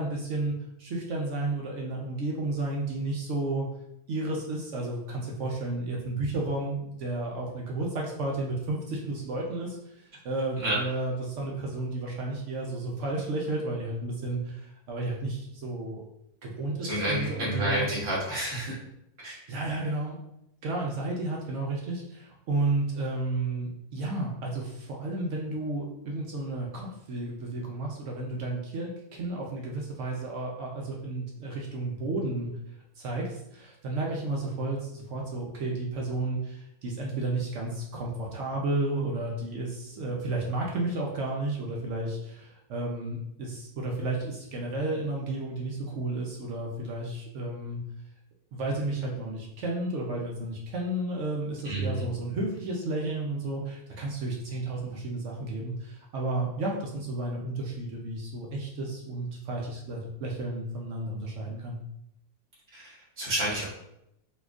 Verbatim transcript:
ein bisschen schüchtern sein oder in 'ner Umgebung sein, die nicht so ihres ist. Also, du kannst dir vorstellen, jetzt 'n Bücherwurm, der auf 'ne Geburtstagsparty mit fünfzig plus Leuten ist, äh, Ja. der das ist dann 'ne Person, die wahrscheinlich eher so so falsch lächelt, weil die halt 'n bisschen aber die halt nicht so gewohnt So ist, 'ne diese Umgebung. Anxiety hat. Ja, ja, genau. Genau, Anxiety hat, genau richtig. Und, ähm, ja, also vor allem, wenn du irgend so 'ne Kopfbe Bewegung machst oder wenn du dein Kir Kinn auf 'ne gewisse Weise, a a also in Richtung Boden zeigst, dann merke ich immer sofort sofort so: Okay, die Person, die ist entweder nicht ganz komfortabel oder die ist äh, vielleicht mag die mich auch gar nicht oder vielleicht, ähm, ist oder vielleicht ist sie generell in 'ner Umgebung, die nicht so cool ist oder vielleicht, ähm, weil sie mich halt noch nicht kennt oder weil wir sie nicht kennen, ähm, ist das eher so Mhm. so 'n höfliches Lächeln und so. Da kann's natürlich zehntausend verschiedene Sachen geben. Aber ja, das sind so meine Unterschiede, wie ich so echtes und falsches Lä Lächeln voneinander unterscheiden kann. Ist wahrscheinlich auch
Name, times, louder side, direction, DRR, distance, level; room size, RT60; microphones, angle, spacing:
voice 1, 0.0-3.6 4.1-16.0 16.4-17.9 19.5-20.2 20.6-47.8 48.5-61.8, right 2 dB, 65° right, -2 dB, 0.8 m, -32 dB
voice 2, 16.8-18.8 19.2-19.4 51.6-52.1 62.7-63.7, right 1 dB, 45° right, -5 dB, 1.1 m, -30 dB
4.2 x 2.4 x 2.3 m, 0.80 s
omnidirectional pair, 1.6 m